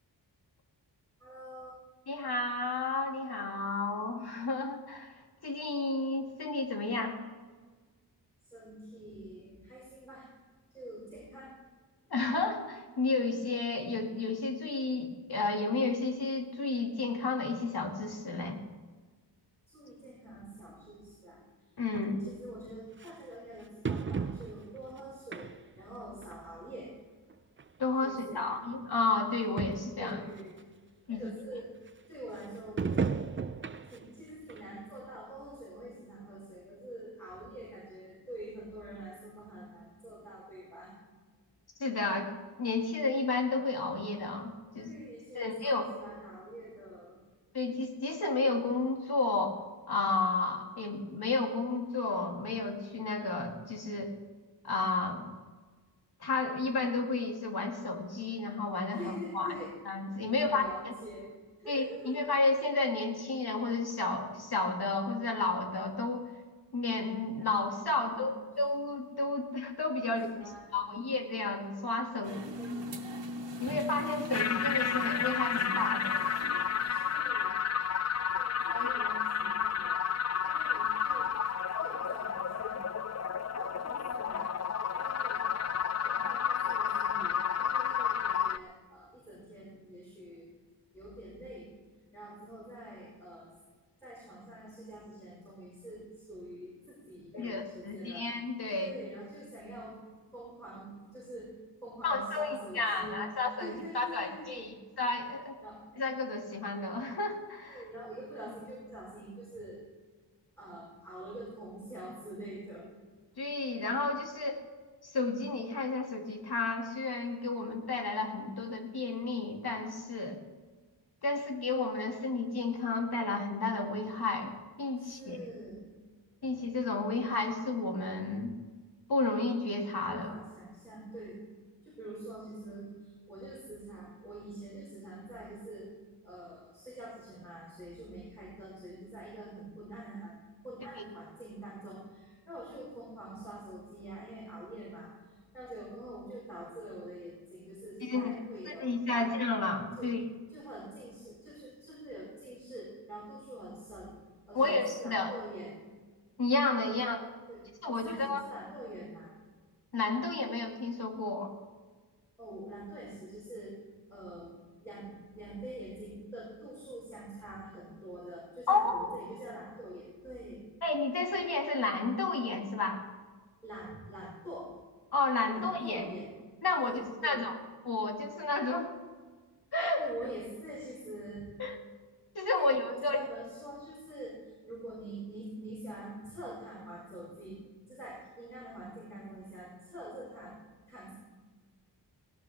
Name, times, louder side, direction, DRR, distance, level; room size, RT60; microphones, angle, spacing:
voice 1, 1.2-1.8 8.5-10.3 10.7-11.5 19.7-21.4 22.0-25.5 25.8-26.9 28.0-28.5 30.0-30.5 31.1-31.7 32.1-33.2 33.8-40.9 44.7-47.2 58.9-59.7 60.3-61.3 61.6-62.3 67.9-68.5 70.0-71.1 72.1-73.0 76.8-77.6 78.3-80.0 80.4-81.3 81.7-82.8 83.5-84.5 85.0-85.7 86.0-90.5 90.9-91.7 92.1-93.5 94.0-98.2 98.7-100.0 100.3-103.3 103.6-104.7 105.6-105.8 107.7-109.8 110.6-112.8 120.2-120.3 125.0-125.9 130.1-131.4 131.8-135.9 136.2-140.3 140.6-149.3 150.0-150.1 150.5-154.2 154.5-155.7 156.8-157.0 157.5-159.3 162.4-163.7 164.1-164.5 164.8-170.7 173.6-174.7 175.5-176.3 176.8-177.4 179.9-181.5 182.5-187.6 187.9-190.5 190.9-191.1, right 1 dB, 5° left, -7 dB, 6.2 m, -46 dB
voice 2, 2.1-5.1 5.4-7.2 12.1-18.6 21.8-22.2 27.8-30.2 31.1-31.2 41.8-42.3 42.6-44.9 45.3-45.9 47.5-49.6 49.9-54.1 54.6-55.3 56.2-59.5 59.9-60.9 61.7-66.3 66.7-70.3 70.7-72.3 72.7-72.8 73.6-76.2 78.7-79.0 97.3-98.9 102.0-105.6 106.0-107.8 113.4-114.6 115.0-120.4 121.2-124.5 124.8-125.4 126.4-128.5 129.1-130.3 148.0-148.3 148.7-150.2 154.5-155.3 156.4-157.2 157.8-158.4 159.9-161.5 168.7-169.1 170.8-173.0 175.1-176.1 176.6-177.6 177.8-178.9 179.7-180.1 181.6-181.8 182.3-183.2, left 3 dB, 60° left, 2 dB, 2.3 m, -32 dB
sound 1, 21.9-22.0 23.0-23.1 23.8-24.8 25.3-25.8 26.2-26.3 27.3-27.4 27.6-27.7 28.5-28.6 28.9-29.0 29.3-29.4 29.6-30.0 30.6-30.7 32.8-34.1 34.5-34.6 35.1-35.2, right 5 dB, 30° right, 0.5 m, -34 dB
sound 2, 72.2-77.4, equal, 85° right, 1.7 m, -40 dB
sound 3, 74.3-88.6, left 8 dB, 40° left, 0.4 m, -31 dB
18.5 x 18.0 x 3.5 m, 1.4 s
wide cardioid pair, 130°, 42 cm